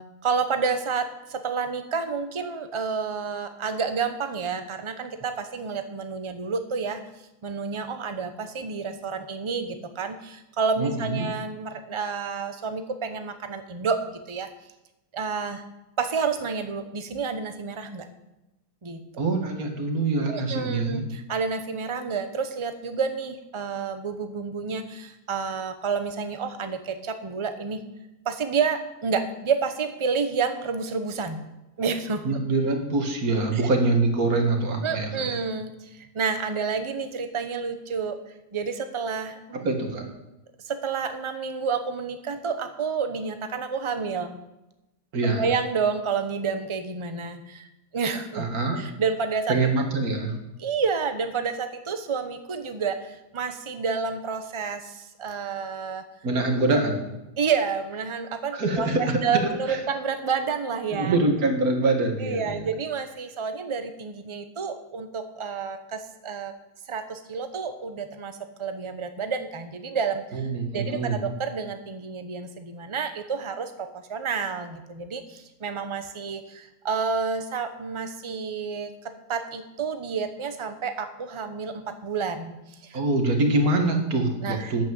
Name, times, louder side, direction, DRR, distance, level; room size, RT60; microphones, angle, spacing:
voice 1, 0.0-7.0 7.4-14.0 14.3-14.5 15.1-15.6 16.0-18.1 18.8-19.0 20.3-27.8 28.2-31.4 31.8-32.4 33.5-33.6 34.8-38.2 38.5-39.4 40.0-40.1 40.6-44.4 45.4-47.7 47.9-48.5 48.8-49.6 50.6-56.0 57.4-61.2 62.2-66.5 66.9-70.5 70.7-78.9 79.3-83.0 84.4-84.7, right 5 dB, 25° right, 8 dB, 0.7 m, -29 dB
voice 2, 10.8-11.3 19.2-21.0 32.2-35.3 39.5-40.1 45.1-45.4 48.3-48.8 49.5-50.3 56.2-57.0 58.5-59.4 59.7-59.8 60.9-62.6 70.3-71.2 82.9-84.8, right 2 dB, 60° right, 3 dB, 2.2 m, -24 dB
10.0 x 8.3 x 7.7 m, 0.97 s
omnidirectional pair, 1.8 m